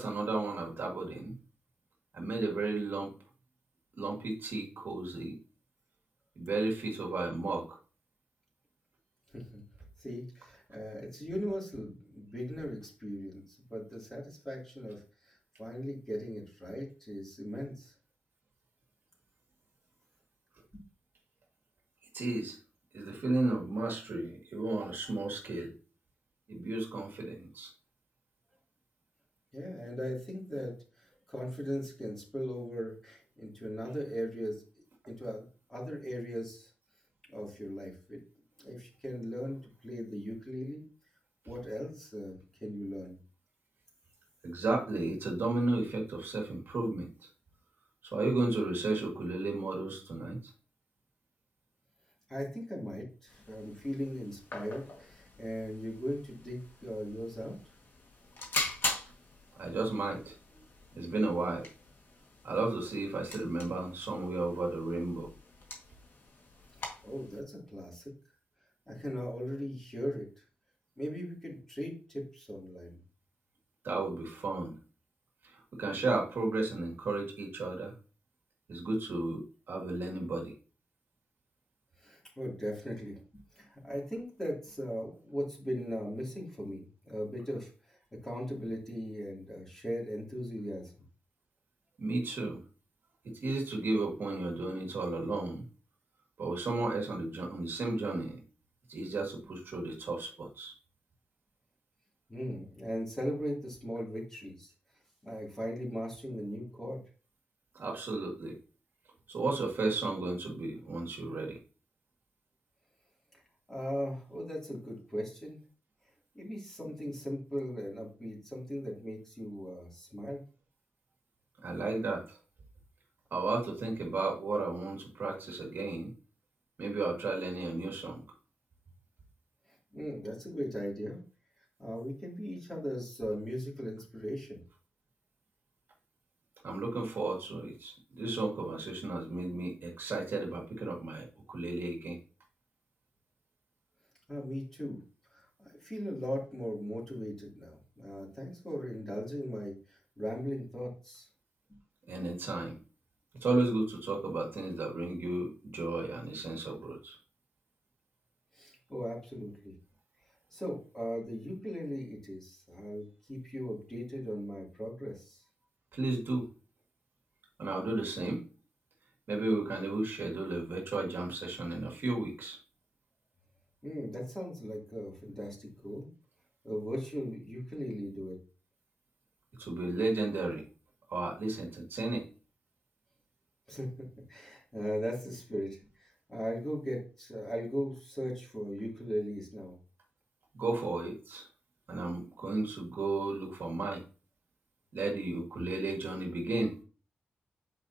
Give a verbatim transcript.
Another one I've dabbled in. I made a very lump, lumpy tea cozy, barely fit over a mug. See, uh, it's a universal beginner experience, but the satisfaction of finally getting it right is immense. It is. It's the feeling of mastery, even on a small scale. It builds confidence. Yeah, and I think that confidence can spill over into another areas, into o- other areas of your life. It, if you can learn to play the ukulele, what else uh, can you learn? Exactly, it's a domino effect of self improvement. So, are you going to research ukulele models tonight? I think I might. I'm feeling inspired, and you're going to dig uh, yours out. I just might. It's been a while. I'd love to see if I still remember somewhere over the rainbow. Oh, that's a classic. I can already hear it. Maybe we could trade tips online. That would be fun. We can share our progress and encourage each other. It's good to have a learning buddy. Oh, definitely. I think that's uh, what's been uh, missing for me, a bit of accountability and uh, shared enthusiasm. Me too. It's easy to give up when you're doing it all alone, but with someone else on the, jour- on the same journey, it's easier to push through the tough spots. Mm. And celebrate the small victories, like finally mastering a new chord. Absolutely. So, what's your first song going to be once you're ready? Uh, oh, that's a good question. Maybe something simple and upbeat, something that makes you uh, smile. I like that. I'll have to think about what I want to practice again. Maybe I'll try learning a new song. Mm, that's a great idea. Uh, we can be each other's uh, musical inspiration. I'm looking forward to it. This whole conversation has made me excited about picking up my ukulele again. Uh, me too. I feel a lot more motivated now. Uh, thanks for indulging my rambling thoughts. Anytime. It's always good to talk about things that bring you joy and a sense of growth. Oh, absolutely. So, uh, the ukulele it is. I'll keep you updated on my progress. Please do, and I'll do the same. Maybe we can even schedule a virtual jam session in a few weeks. Mm, that sounds like a fantastic goal. A virtual ukulele duet. It will be legendary, or at least entertaining. Uh, that's the spirit. I'll go get. Uh, I'll go search for ukuleles now. Go for it, and I'm going to go look for mine. Let the ukulele journey begin.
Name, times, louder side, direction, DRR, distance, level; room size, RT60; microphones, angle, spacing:
voice 1, 0.0-1.4 2.1-3.1 4.0-5.4 6.4-7.8 22.1-22.6 22.9-25.7 26.5-27.7 44.4-47.3 48.1-50.5 59.6-60.6 60.9-61.7 62.4-65.3 73.8-74.8 75.4-77.9 78.7-80.5 92.0-92.6 93.2-95.6 96.4-98.4 98.9-100.7 107.7-108.6 109.3-111.6 121.6-122.4 123.3-126.1 126.8-128.2 136.6-142.2 152.1-152.7 153.4-157.2 165.9-166.5 167.6-168.4 169.3-172.6 179.6-180.6 181.1-182.2 190.5-191.5 191.9-194.0 194.9-196.7, right 2 dB, 60° right, 1 dB, 2.0 m, -34 dB
voice 2, 10.0-13.4 13.7-17.9 20.7-20.8 29.5-34.6 35.1-35.4 35.7-36.7 37.3-38.2 38.6-40.9 41.5-43.2 52.3-57.6 67.0-68.1 68.9-70.3 71.0-73.0 82.0-83.2 83.5-90.9 102.3-104.7 105.2-107.0 113.7-115.6 116.3-120.4 129.9-131.2 131.8-134.6 144.3-145.0 145.3-151.3 158.5-159.7 160.5-165.4 173.8-176.1 176.6-178.4 183.7-183.9 184.3-189.7, equal, 10° left, -3 dB, 2.8 m, -39 dB
sound 1, 53.3-67.4, left 3 dB, 65° left, 1.8 m, -42 dB
8.8 x 4.8 x 2.8 m, 0.35 s
wide cardioid pair, 140°, 4 cm